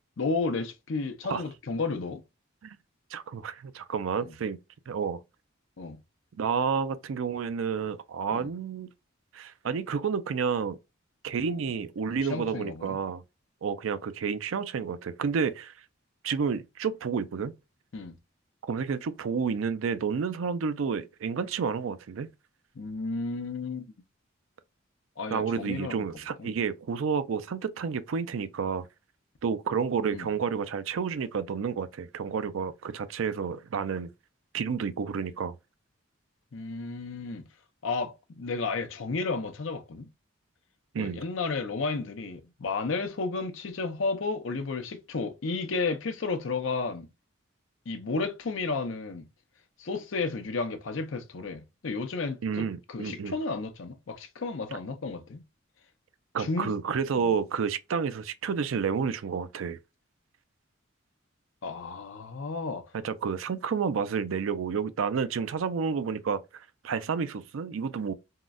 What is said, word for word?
너 레시피 찾는 아, 것도 견과류 넣어? 잠깐만, 잠깐만, 선생님. 어, 어. 나 같은 경우에는, 어. 아니, 아니, 그거는 그냥 개인이 올리는 취향 거다 차이인 건가? 보니까, 어, 그냥 그 개인 취향 차이인 것 같아. 근데 지금 쭉 보고 있거든? 음. 검색해서 쭉 보고 있는데, 넣는 사람들도 엔간치 많은 것 같은데? 음. 아예 아무래도 이게 정의를 안 좀, 사- 거구나. 이게 고소하고 산뜻한 게 포인트니까, 또 그런 거를 음. 견과류가 잘 채워주니까 넣는 것 같아. 견과류가 그 자체에서 나는 기름도 있고 그러니까. 음. 아, 내가 아예 정의를 한번 찾아봤거든. 그 음. 옛날에 로마인들이 마늘, 소금, 치즈, 허브, 올리브오일, 식초 이게 필수로 들어간 이 모래툼이라는 소스에서 유래한 게 바질 페스토래. 근데 요즘엔 그, 음, 그 음, 음. 식초는 안 넣잖아? 막 시큼한 맛은 안 났던 것 같아. 그러니까 중, 그 그래서 그 식당에서 식초 대신 레몬을 준 것 같아. 아, 살짝 그 상큼한 맛을 내려고 여기 나는 지금 찾아보는 거 보니까 발사믹 소스? 이것도 뭐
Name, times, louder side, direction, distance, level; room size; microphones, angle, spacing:
voice 1, 0.2-2.2 4.2-4.3 5.8-6.0 8.3-8.5 12.1-13.0 17.9-18.1 22.8-23.9 25.2-26.1 26.4-26.5 30.1-30.3 36.5-37.5 37.8-40.1 41.0-47.1 47.9-49.2 49.8-55.4 56.4-56.7 57.2-57.3 61.6-62.9, left 3 dB, 75° left, 0.6 m, -32 dB
voice 2, 3.1-4.6 4.9-5.2 6.4-8.9 9.3-10.8 11.2-13.2 13.6-15.7 16.2-17.5 18.6-22.3 25.3-28.9 29.4-34.1 34.5-35.5 40.9-41.2 52.4-53.3 56.3-59.8 63.0-68.1, right 6 dB, 80° right, 0.4 m, -30 dB
3.7 x 2.1 x 2.3 m
head